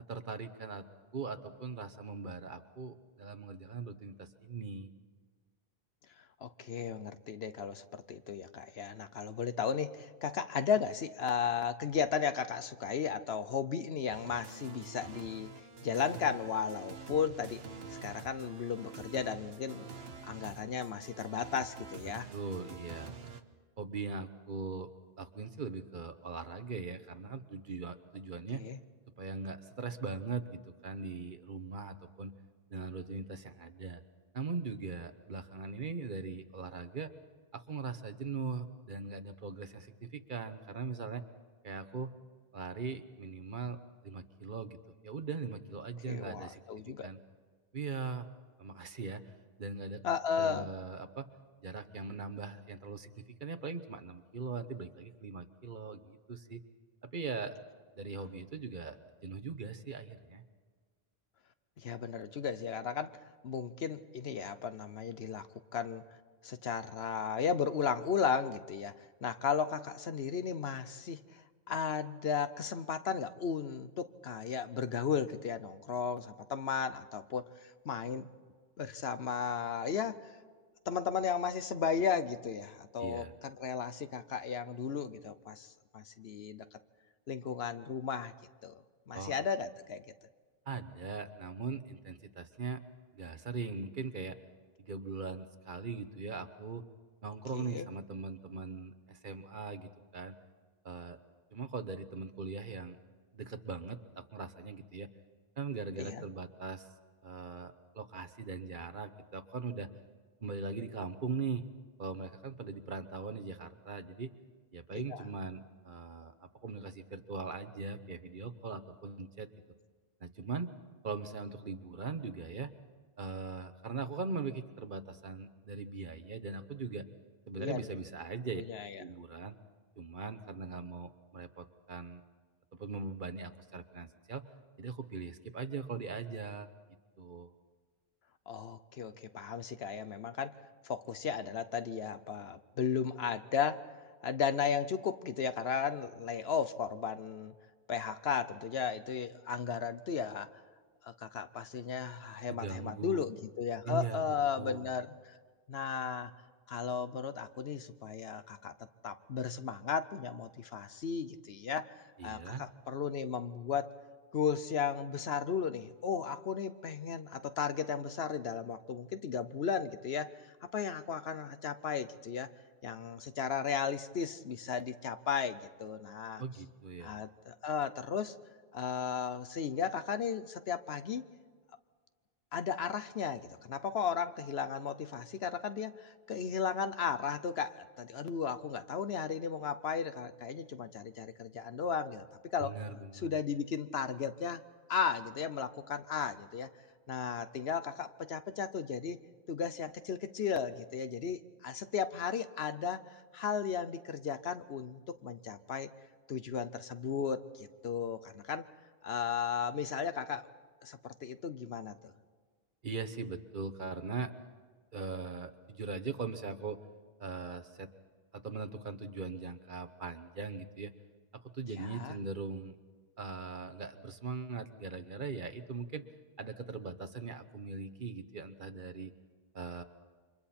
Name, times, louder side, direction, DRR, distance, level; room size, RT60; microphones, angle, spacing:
voice 1, 0.1-0.9 1.1-4.9 22.3-23.2 23.8-24.9 25.2-28.6 29.2-32.3 32.7-34.0 34.3-37.1 37.5-41.2 41.6-42.1 42.5-44.8 45.0-47.2 47.7-48.3 48.6-49.3 49.6-50.0 50.4-51.3 51.6-53.1 53.4-56.6 57.1-57.6 57.9-59.0 59.2-60.4 83.0-83.3 89.1-89.4 90.7-92.8 93.1-94.4 94.9-96.8 97.2-100.4 100.8-101.2 101.5-103.0 103.3-105.1 105.6-106.9 107.2-109.9 110.4-111.6 112.0-114.3 114.7-119.5 120.2-120.7 121.0-122.7 123.2-127.1 127.5-128.6 129.0-129.6 130.0-132.2 132.8-134.4 134.8-136.7 137.2-137.5 152.5-153.2 153.9-154.2 154.6-154.9 162.2-162.6 176.4-177.2 192.6-193.3 212.8-214.3 214.9-216.8 217.2-217.9 218.3-220.9 221.4-222.8 223.2-226.0 226.4-229.1 229.5-229.8, right 4 dB, 55° right, 10 dB, 1.1 m, -40 dB
voice 2, 6.4-17.6 17.9-19.9 20.2-22.3 28.5-28.8 46.1-47.1 50.0-50.7 61.8-63.1 63.4-66.0 66.4-71.4 71.7-77.4 77.8-78.3 78.8-80.2 80.9-86.6 87.3-88.3 88.6-88.8 89.1-90.0 97.5-97.9 106.0-106.2 115.1-115.3 127.6-127.8 128.6-129.0 138.5-140.5 140.8-143.8 144.2-147.5 147.9-150.5 151.0-155.3 155.7-156.3 156.7-158.7 159.0-161.9 162.2-163.9 164.3-170.3 170.6-172.5 172.8-176.4 177.0-178.3 178.7-181.2 182.5-192.2 192.5-192.8 193.2-194.6 194.9-196.7 197.1-199.2 199.5-203.0 203.3-205.9 206.3-208.6 209.0-210.5 210.8-212.1 221.7-222.2, left 7 dB, 80° left, 12 dB, 1.1 m, -35 dB
sound 1, 14.1-23.4, right 5 dB, 75° right, 1.3 m, -47 dB
29.0 x 25.5 x 4.3 m, 1.5 s
omnidirectional pair, 1.0 m